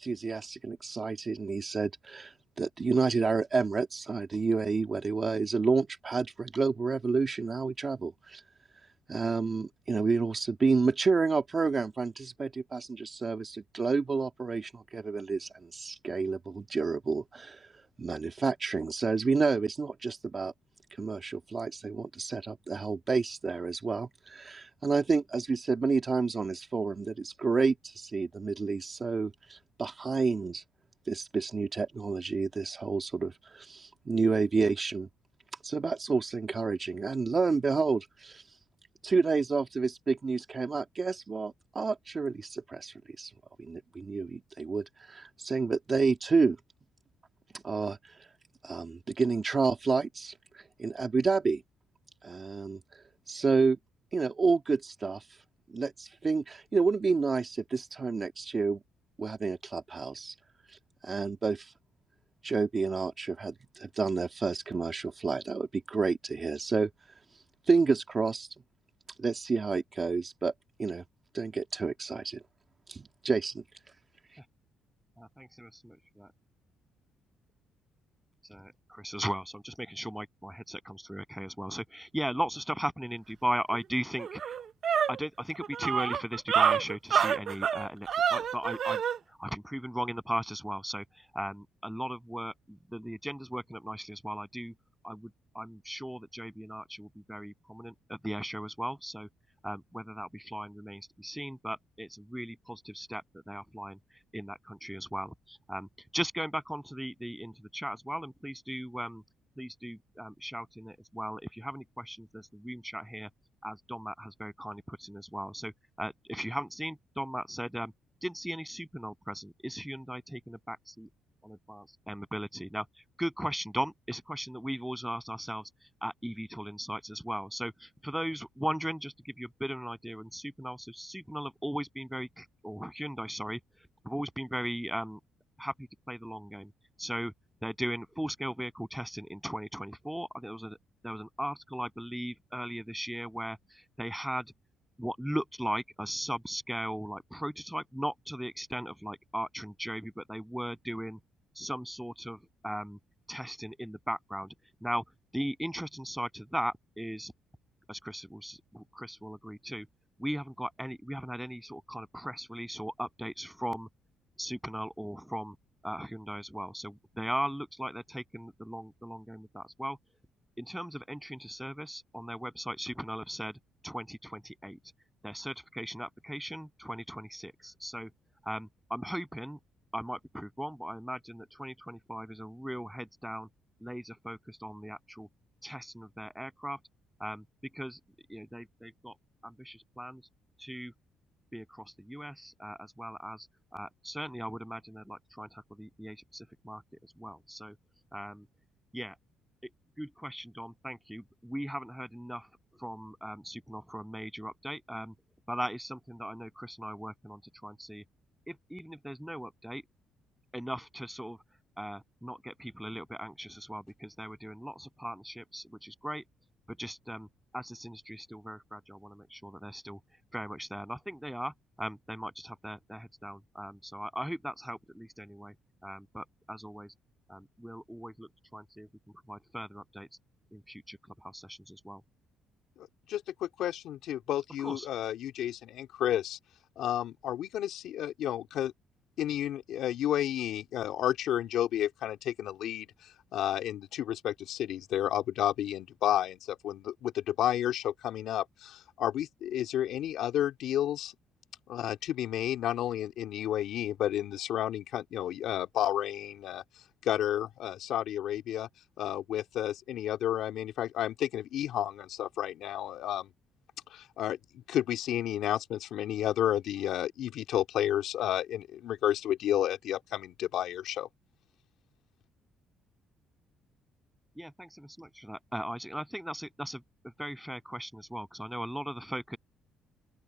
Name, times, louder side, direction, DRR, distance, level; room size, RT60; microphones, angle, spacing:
voice 1, 0.0-8.4 9.1-20.5 21.0-30.6 31.1-35.1 35.6-38.4 39.0-43.3 43.6-46.6 47.6-48.3 48.6-51.6 52.2-53.8 54.1-55.4 55.7-58.8 59.2-60.3 60.7-61.7 62.4-66.9 67.3-68.5 69.2-70.5 70.8-71.0 71.3-72.4 72.9-73.6, right 4 dB, 25° right, 1.8 m, -30 dB
voice 2, 75.2-76.3 78.5-84.6 85.1-89.0 89.3-94.7 95.0-99.3 99.6-109.2 109.6-113.3 113.6-115.7 116.0-117.9 118.2-121.1 121.4-122.9 123.2-125.7 126.0-135.2 135.6-136.7 137.0-137.3 137.6-140.8 141.0-144.5 145.0-151.2 151.6-153.0 153.3-154.5 154.8-155.0 155.3-157.3 157.9-159.9 160.2-163.9 164.4-165.6 165.8-170.0 170.6-174.8 175.2-178.1 178.4-179.6 179.9-183.5 183.8-185.3 185.6-186.8 187.2-187.4 187.7-188.0 188.3-189.2 189.4-190.2 190.6-190.9 191.5-193.5 193.7-196.8 197.2-197.8 198.1-198.5 198.9-199.2 200.0-202.5 202.8-205.1 205.5-208.0 208.5-209.8 210.5-211.4 211.8-216.2 216.7-217.3 217.5-220.0 220.3-225.5 225.8-226.9 227.3-228.9 229.3-230.1 230.5-232.0 234.6-234.9 274.4-279.4, equal, ahead, 7.4 m, -38 dB
sound 1, 83.7-83.8 84.2-89.2, right 8 dB, 45° right, 0.6 m, -28 dB
voice 3, 232.8-236.4 236.8-238.7 239.2-251.1 251.7-256.6 257.0-258.7 259.0-263.3 263.9-264.4 264.7-271.1, left 11 dB, 70° left, 2.9 m, -31 dB
open air
cardioid pair, 145°, 0 cm